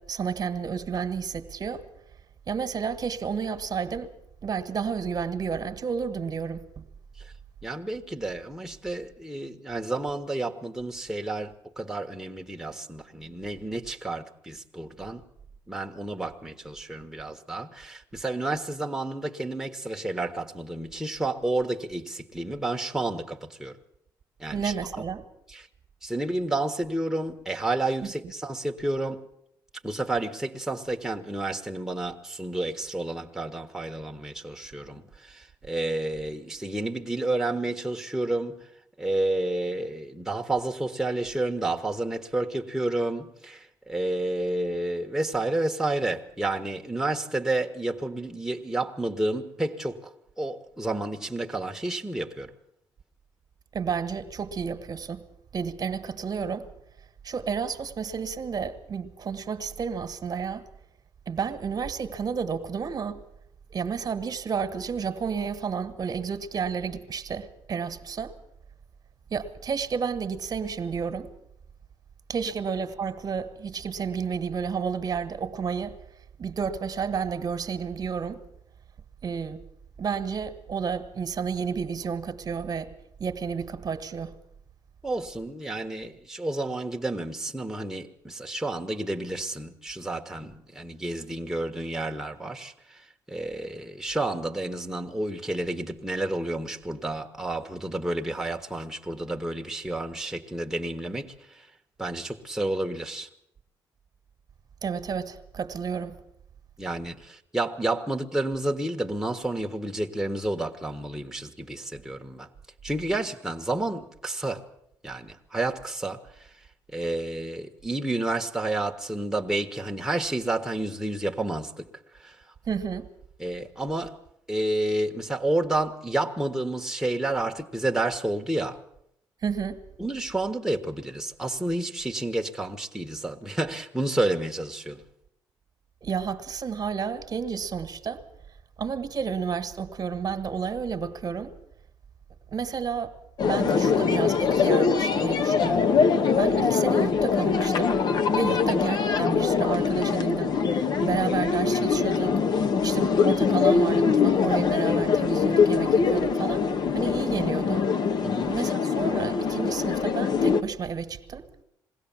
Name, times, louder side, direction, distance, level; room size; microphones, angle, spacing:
voice 1, 0.0-1.8 2.5-4.1 4.4-6.8 24.5-25.2 53.7-55.2 55.5-56.7 57.2-60.7 61.3-63.2 63.7-68.3 69.3-71.3 72.3-76.0 76.4-78.4 79.2-79.6 80.0-82.9 83.2-84.3 104.8-106.2 122.7-123.1 129.4-129.8 136.0-138.2 138.8-141.6 142.5-143.1 143.4-145.9 146.3-147.9 148.3-156.7 156.9-157.9 158.4-161.5, right 6 dB, 50° right, 1.5 m, -31 dB
voice 2, 7.6-15.2 15.7-23.8 24.4-24.7 25.5-25.7 26.0-29.2 29.8-38.6 39.0-50.1 50.4-52.5 85.0-101.7 102.0-103.3 106.8-112.5 112.8-114.6 115.0-116.2 116.9-121.9 122.2-122.3 123.4-124.2 124.5-128.8 130.0-135.0 158.2-158.5, right 2 dB, 5° right, 1.4 m, -30 dB
sound 1, 143.4-160.6, left 5 dB, 55° left, 1.2 m, -23 dB
21.5 x 16.5 x 7.3 m
cardioid pair, 85°, 9 cm